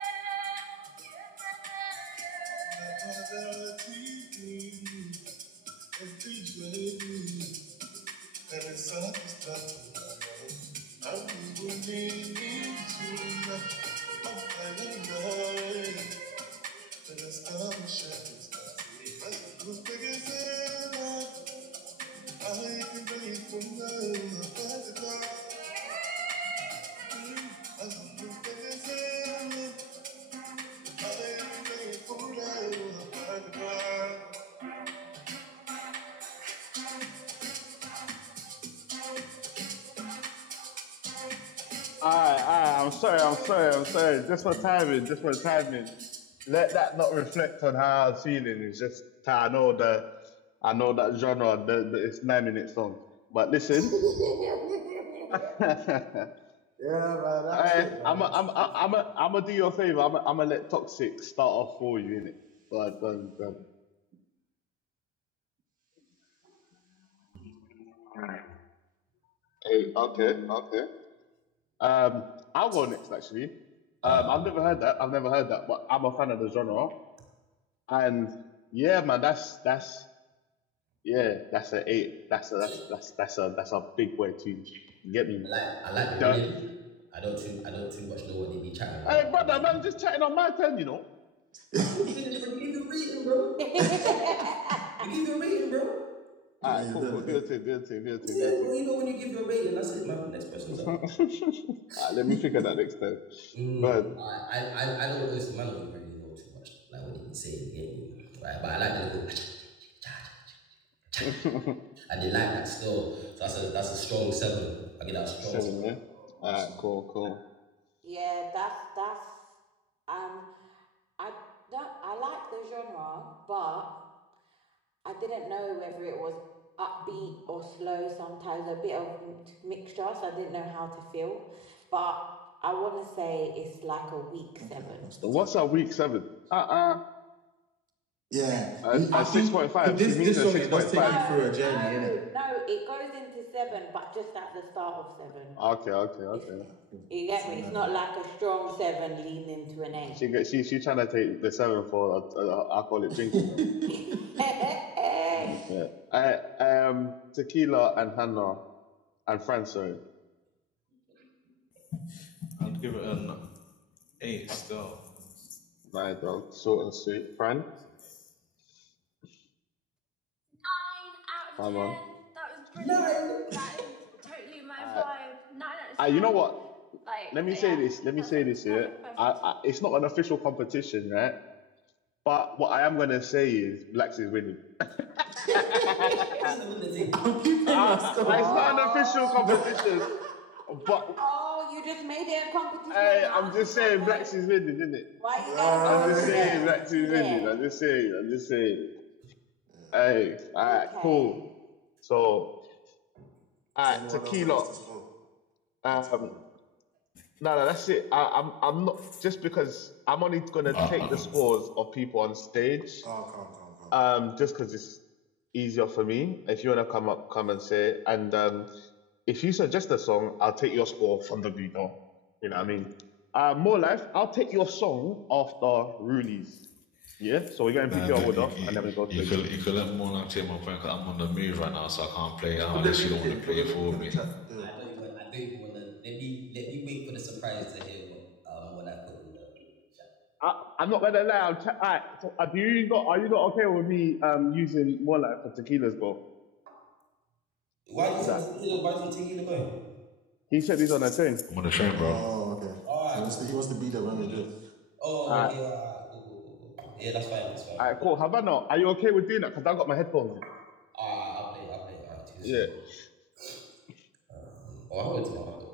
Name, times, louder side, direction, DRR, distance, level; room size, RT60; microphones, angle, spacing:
voice 1, 0.0-42.8 43.2-43.5 43.8-44.0 44.5-44.6 45.3-45.6 46.0-46.6 53.7-55.5 56.8-58.3 67.3-67.5 84.7-84.8 91.5-92.2 93.8-94.2 96.6-97.4 102.3-102.6 116.4-116.9 134.6-135.2 138.3-139.5 139.8-142.1 146.6-147.0 147.5-147.9 150.0-150.1 153.1-154.4 155.4-155.5 173.5-173.7 174.2-174.5 185.4-186.4 187.0-188.6 189.2-191.2 195.5-196.6 199.7-199.9 203.9-205.0 205.9-206.0 213.0-213.9 232.7-234.7 248.2-248.6 252.0-252.8 253.1-254.7, right 5 dB, 50° right, 3 dB, 1.5 m, -33 dB
voice 2, 42.0-45.9 46.5-48.9 49.2-50.0 50.6-53.0 53.3-53.9 55.3-56.3 57.5-62.3 62.7-63.6 67.4-67.5 68.1-68.5 69.6-70.9 71.8-72.2 72.5-73.5 74.0-76.9 77.9-78.3 78.7-80.0 81.0-84.6 85.0-85.5 86.2-86.4 89.1-91.0 96.6-98.5 100.9-101.6 102.0-103.5 103.8-104.0 111.2-111.8 115.5-116.0 116.4-117.4 135.2-136.2 136.5-137.0 138.8-141.1 145.6-146.6 150.2-153.6 155.4-158.6 159.3-160.0 165.9-167.6 171.6-171.9 174.8-175.1 176.0-176.5 177.3-178.9 179.2-181.3 182.3-184.6 185.2-186.1 186.4-186.5 187.7-190.0 190.7-191.0 192.9-195.0 195.8-198.9 199.9-201.4 202.1-202.4 203.8-204.6 205.8-206.3 207.4-208.9 209.2-211.0 211.3-213.1 213.9-215.0 215.5-218.9 219.3-221.9 222.4-222.9 223.3-226.5 227.2-229.4 240.4-246.2 248.2-248.4 250.5-251.4 255.3-255.5 257.8-260.4 262.4-263.1, left 14 dB, 85° left, 15 dB, 0.6 m, -27 dB
voice 3, 74.0-74.5 82.6-82.8 85.4-86.5 87.1-89.8 91.8-93.5 95.0-95.9 98.2-100.9 101.9-102.1 103.5-106.6 106.9-109.4 110.0-110.2 111.1-111.4 112.0-115.8 116.1-116.3 172.7-173.5 185.5-185.6 185.9-186.0 186.5-187.1 203.1-203.3 234.6-238.2 238.4-239.5 239.9-240.1 246.7-246.8 247.9-249.7 252.8-253.7 255.0-257.8 260.9-262.6 263.4-263.6 264.3-265.6, right 2 dB, 70° right, 2 dB, 4.8 m, -33 dB
voice 4, 93.6-94.8 118.0-119.2 120.1-120.4 121.2-121.3 121.7-123.8 125.0-126.3 126.8-129.3 129.6-130.9 131.1-132.2 132.6-135.1 141.0-145.6 146.3-146.4 147.1-150.1 153.9-154.0 154.4-155.6 188.2-189.6 189.9-190.2 191.2-194.5 195.2-196.6 196.9-197.4 200.7-201.3, right 4 dB, 35° right, 1 dB, 2.7 m, -33 dB
voice 5, 161.9-163.5 164.2-165.0 210.7-211.2 227.1-227.3 227.9-234.2 250.9-251.0 251.5-252.2, left 6 dB, 55° left, 6 dB, 1.4 m, -31 dB
voice 6, 170.6-173.2 173.5-173.9 174.3-176.4 177.1-177.8 178.2-179.3, right 1 dB, 5° right, 3 dB, 1.6 m, -41 dB
16.0 x 8.4 x 6.2 m, 1.2 s
cardioid pair, 110°, 17 cm